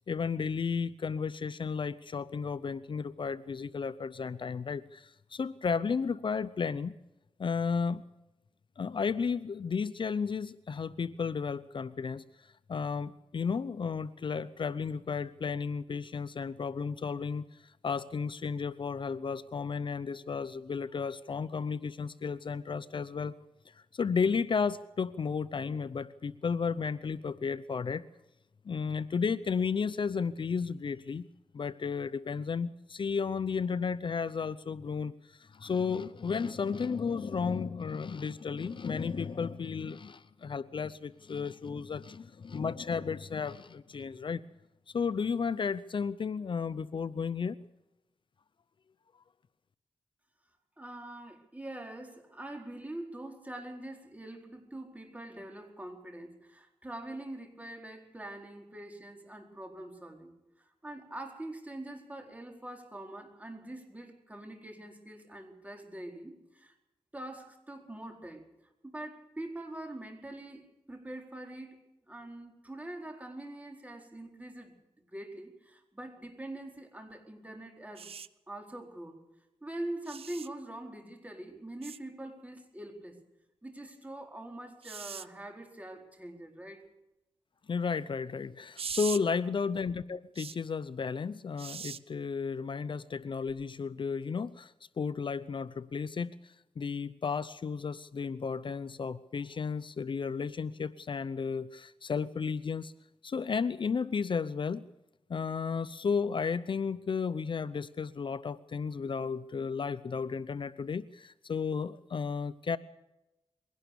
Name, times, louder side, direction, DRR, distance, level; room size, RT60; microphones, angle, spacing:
voice 1, 0.1-7.0 7.4-8.0 8.8-23.4 23.7-28.0 28.7-31.3 31.5-44.4 44.9-47.6 87.7-102.9 103.2-104.8 105.3-112.8, left 5 dB, 55° left, 15 dB, 0.7 m, -33 dB
voice 2, 50.8-60.3 60.8-66.7 67.1-68.4 68.8-74.7 75.1-78.1 78.5-79.2 79.6-83.2 83.6-86.9 89.4-89.5 109.0-109.1, right 1 dB, 15° right, 3 dB, 4.6 m, -44 dB
sound 1, 78.0-78.3 80.1-80.5 81.8-82.0 84.8-85.3 88.8-89.2 90.4-90.6 91.6-92.0 93.5-93.6, right 7 dB, 70° right, 0.8 m, -40 dB
21.5 x 18.0 x 6.9 m, 0.94 s
wide cardioid pair, 100°, 10 cm